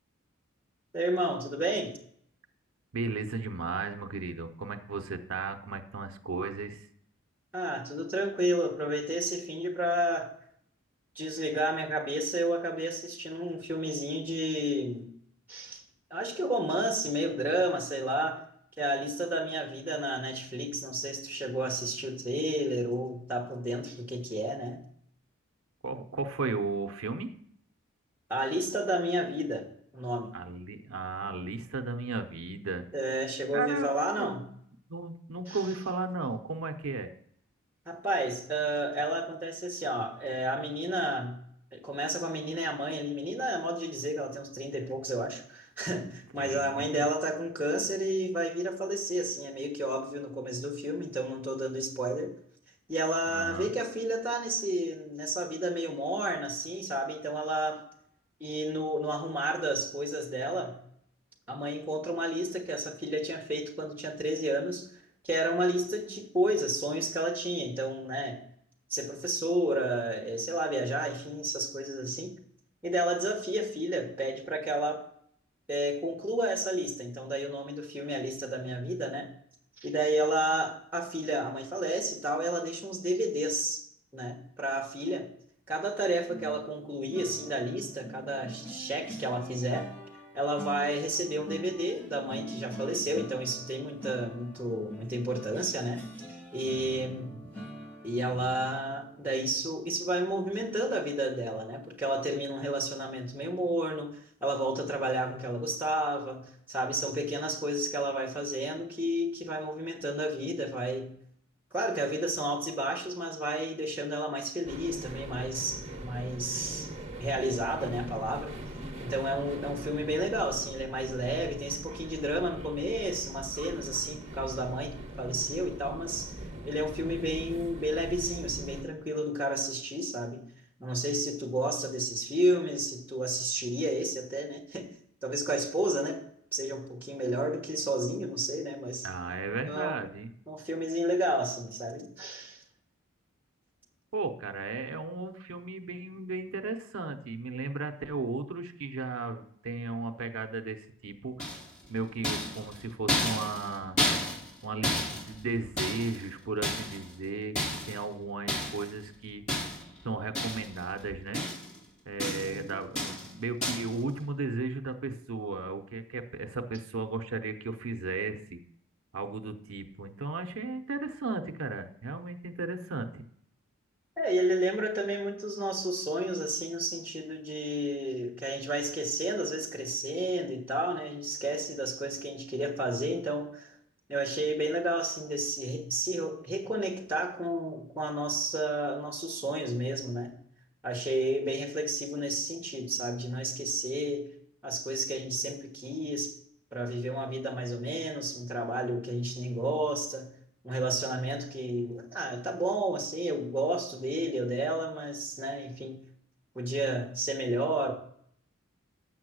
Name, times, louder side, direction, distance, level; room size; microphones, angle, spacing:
voice 1, 0.9-1.9 7.5-10.3 11.1-15.1 15.5-15.8 16.1-18.4 18.8-24.8 28.3-29.6 29.9-30.3 32.9-34.4 35.5-35.6 37.9-41.4 41.7-52.3 52.9-57.8 58.4-60.8 61.5-64.9 65.2-68.4 68.9-72.4 72.8-75.0 75.7-79.3 79.8-83.9 84.1-85.3 85.7-89.9 90.3-96.0 96.5-97.3 98.0-111.1 111.7-116.9 117.2-118.6 119.0-126.4 126.6-130.5 130.8-134.9 135.2-136.2 136.5-139.1 139.6-140.0 140.5-142.6 162.3-162.8 174.2-183.7 184.1-190.4 190.8-194.3 194.6-196.4 196.7-200.3 200.6-206.0 206.5-207.9, right 1 dB, 10° right, 1.4 m, -31 dB
voice 2, 2.9-6.9 25.8-27.3 30.3-32.9 33.5-33.9 34.2-34.5 34.9-37.1 46.4-47.0 53.3-53.7 96.7-97.5 98.3-98.6 139.0-140.3 144.1-151.5 151.9-154.0 154.6-159.4 160.0-161.5 162.1-168.6 169.1-173.2, right 3 dB, 90° right, 0.7 m, -35 dB
sound 1, 86.3-101.4 101.8-102.1 102.4-102.6, right 1 dB, 10° left, 1.0 m, -45 dB
sound 2, 114.6-128.8, right 1 dB, 30° right, 0.9 m, -42 dB
sound 3, 151.4-151.8 152.2-154.6 154.8-156.3 156.6-157.1 157.6-158.0 158.5-158.9 159.5-160.0 160.3-160.8 161.1-161.8 162.2-162.6 163.0-163.3 163.6-164.0, left 1 dB, 35° left, 2.6 m, -32 dB
7.2 x 6.0 x 6.2 m
head